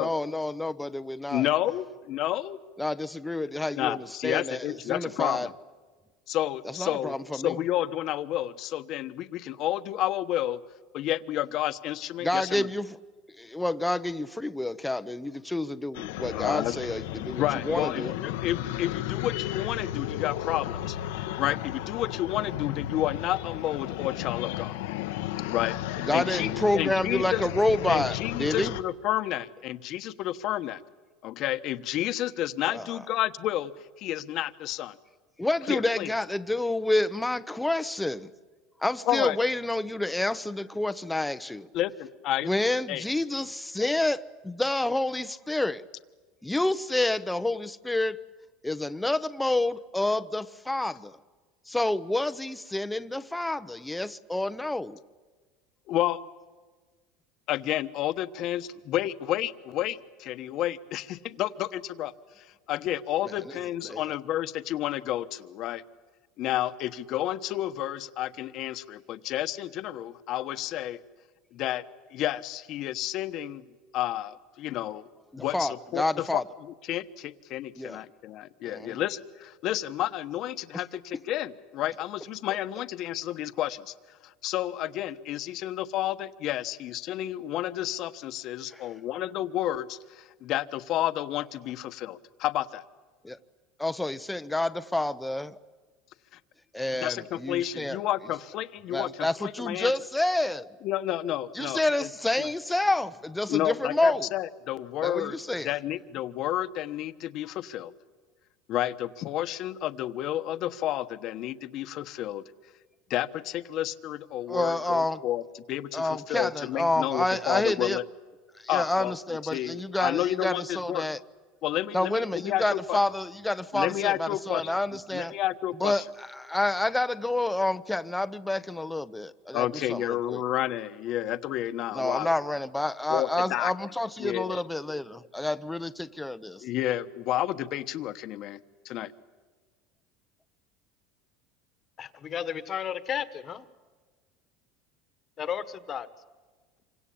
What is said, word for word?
No, no, no, brother, we're not. No, no. No, I disagree with how you nah, understand see, that. It's that's unified. A so, that's so, not a problem for so me. we all doing our will. So then we, we can all do our will, but yet we are God's instrument. God yes, gave you, well, God gave you free will, Captain. You can choose to do what God uh, say, or you can do what right. you want well, to do. If, if you do what you want to do, you got problems, right? If you do what you want to do, then you are not a mold or a child of God. Right. God and didn't program you like a robot. And Jesus did he? would affirm that. And Jesus would affirm that. Okay. If Jesus does not uh, do God's will, he is not the Son. What do that got to do with my question? I'm still right. waiting on you to answer the question I asked you. Listen, I, when hey. Jesus sent the Holy Spirit, you said the Holy Spirit is another mode of the Father. So was he sending the Father? Yes or no? Well, again, all depends. Wait, wait, wait, Teddy, wait. don't, don't interrupt. Again, all Man, depends on the verse that you want to go to, right? Now, if you go into a verse, I can answer it. But just in general, I would say that, yes, he is sending, uh, you know, the what Father, support God the, the Father. Can, can, can, can, yeah. can I? Can I? Yeah, mm-hmm. yeah. Listen, listen, my anointing have to kick in, right? I must use my anointing to answer some of these questions. So again, is he sending the Father? Yes, he's sending one of the substances or one of the words that the Father wants to be fulfilled. How about that? Yeah. Also, he sent God the Father. And that's a completion. You, you are conflating. You that, are that's what you just said. No, no, no. You no, said it's the same self, it's just a no, different like mode. Said, the word that need, the word that need to be fulfilled, right? The portion of the will of the Father that need to be fulfilled. That particular spirit or word uh, um, or to be able to um, fulfill, Captain, to make um, known I, the Father I hate will. Yeah, uh, I understand, but you got you, you got to show that. Well, let me. No, let wait a minute. You got the Father. You got the Father sent by the Son. I understand, but I, I got to go, um, Captain. I'll be back in a little bit. Okay, you're running. Yeah, at three eight nine. No, wow. I'm not running, but I, I, I, I, I'm gonna talk to you yeah. in a little bit later. I got to really take care of this. Yeah, well, I would debate you, Kenny Man, tonight. We got the return of the captain, huh? That Orthodox.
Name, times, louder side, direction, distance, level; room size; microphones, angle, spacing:
voice 1, 0.0-1.5 2.8-5.5 6.6-7.6 12.2-13.0 13.4-18.1 26.0-28.8 32.7-33.0 35.4-38.3 38.8-41.7 42.4-45.8 46.4-48.2 48.6-51.2 51.7-55.0 63.9-64.1 75.3-76.4 77.8-78.0 78.7-79.0 93.2-93.4 93.8-95.6 96.7-98.0 98.9-100.7 101.6-104.3 105.0-105.7 114.5-115.2 115.9-118.0 118.6-121.2 121.9-125.3 125.8-126.0 126.4-130.4 131.9-136.6, left 2 dB, 5° left, 0.8 m, -28 dB
voice 2, 1.3-2.6 3.7-5.5 6.3-10.6 10.9-12.7 16.3-16.8 17.3-24.8 25.5-27.5 27.9-30.8 31.2-33.7 34.0-35.0 35.7-36.1 39.0-39.4 41.7-42.5 42.9-43.0 55.9-56.2 57.5-65.8 66.4-71.0 71.5-71.8 72.1-73.6 73.9-75.1 75.4-83.9 84.2-92.8 97.0-99.9 100.8-102.1 102.4-102.5 103.5-105.4 105.6-107.9 108.7-112.4 113.1-118.0 118.7-119.1 119.5-121.1 121.6-123.0 123.7-124.8 125.1-126.0 129.5-132.3 133.1-133.7 134.2-134.6 136.6-138.6 138.8-139.1, left 13 dB, 45° left, 1.2 m, -30 dB
sound 1, 15.9-28.8, left 13 dB, 85° left, 1.2 m, -34 dB
voice 3, 142.0-143.7 145.4-146.1, left 8 dB, 30° left, 1.5 m, -33 dB
27.5 x 25.0 x 8.7 m
supercardioid pair, 150°, 0 cm